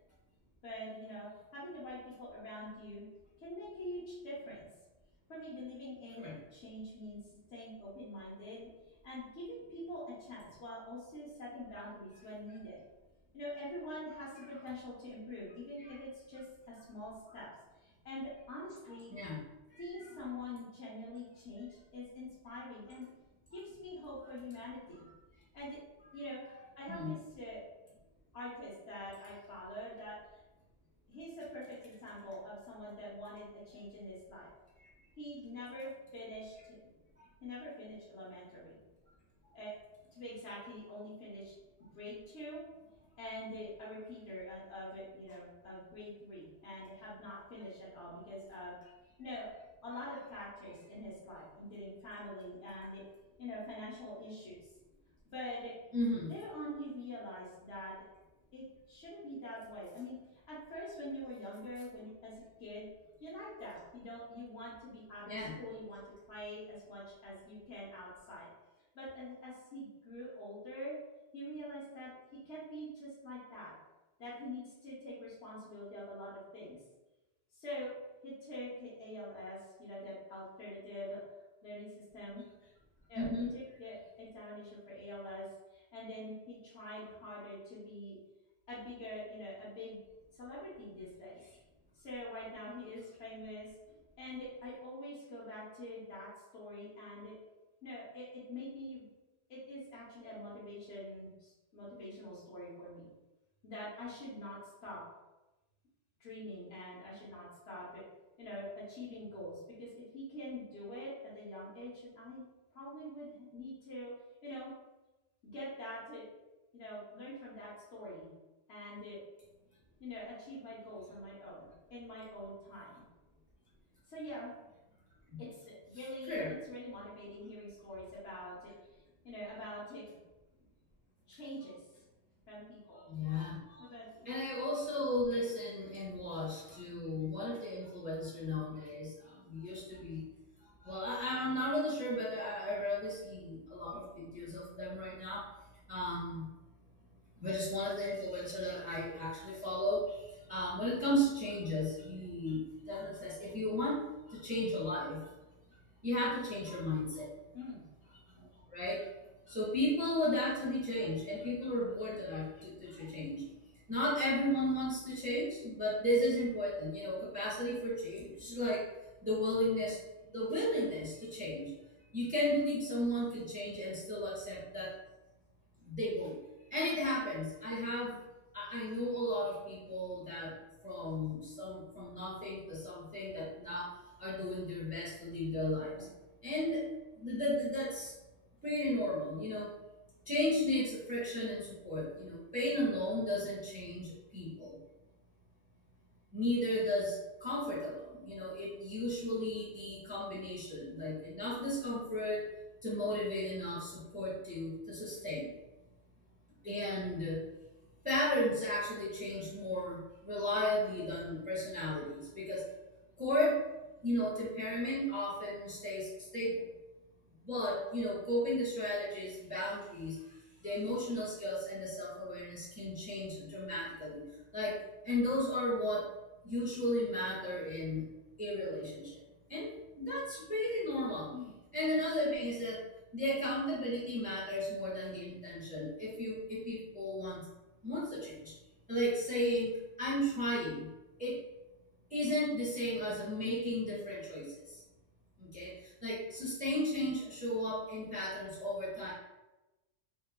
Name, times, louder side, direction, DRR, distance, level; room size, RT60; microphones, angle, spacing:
voice 1, 0.6-3.1 3.4-4.6 5.3-7.2 7.5-12.8 13.3-17.5 17.8-19.2 19.8-23.1 23.5-25.1 25.5-25.8 26.1-27.6 28.3-30.4 31.1-34.5 35.2-36.8 37.4-38.7 39.5-39.7 40.1-41.5 41.9-42.6 43.2-48.7 49.2-49.5 49.8-53.0 53.4-54.7 55.3-55.7 56.3-57.9 58.5-62.3 62.6-62.9 63.2-66.0 66.3-68.5 68.9-71.0 71.3-73.7 74.2-76.8 77.5-77.9 78.2-81.2 81.6-81.9 82.1-82.5 83.1-88.2 88.7-90.0 90.3-91.4 92.0-97.4 97.8-99.1 99.5-103.1 103.6-105.0 106.2-108.0 108.4-112.5 112.7-114.1 114.4-114.7 115.5-116.2 116.7-118.3 118.7-119.2 120.0-123.0 124.1-124.5 125.4-130.1 131.3-131.8 132.5-133.0 133.8-134.3 157.5-157.8 158.3-158.5 185.9-186.1 231.3-231.5, left 1 dB, 70° left, -7 dB, 1.1 m, -45 dB
voice 2, 55.9-56.3 65.2-65.5 83.2-83.5 126.3-126.5 133.1-133.9 134.3-140.2 140.8-145.4 145.9-146.4 147.4-150.2 150.5-152.6 152.9-154.0 154.3-155.2 156.0-157.3 158.7-159.0 159.5-163.4 163.9-168.8 169.2-170.0 170.3-171.7 172.1-174.9 175.8-176.4 176.7-178.2 178.5-180.5 180.8-183.9 184.2-186.1 186.4-186.8 187.2-188.1 188.6-189.7 190.3-194.7 196.3-202.4 202.8-205.5 206.6-207.4 208.0-212.6 213.2-213.5 214.0-216.6 217.4-220.1 220.6-224.2 224.5-224.7 225.0-226.0 226.4-228.0 228.4-229.1 229.5-229.7 230.0-231.3 231.7-232.8 233.1-237.4 237.8-238.5 238.9-239.7 240.0-240.9 241.2-241.4 242.1-244.5 245.4-245.7 246.0-249.1, left 1 dB, 10° right, -7 dB, 0.4 m, -35 dB
2.8 x 2.3 x 2.2 m, 1.0 s
omnidirectional pair, 1.2 m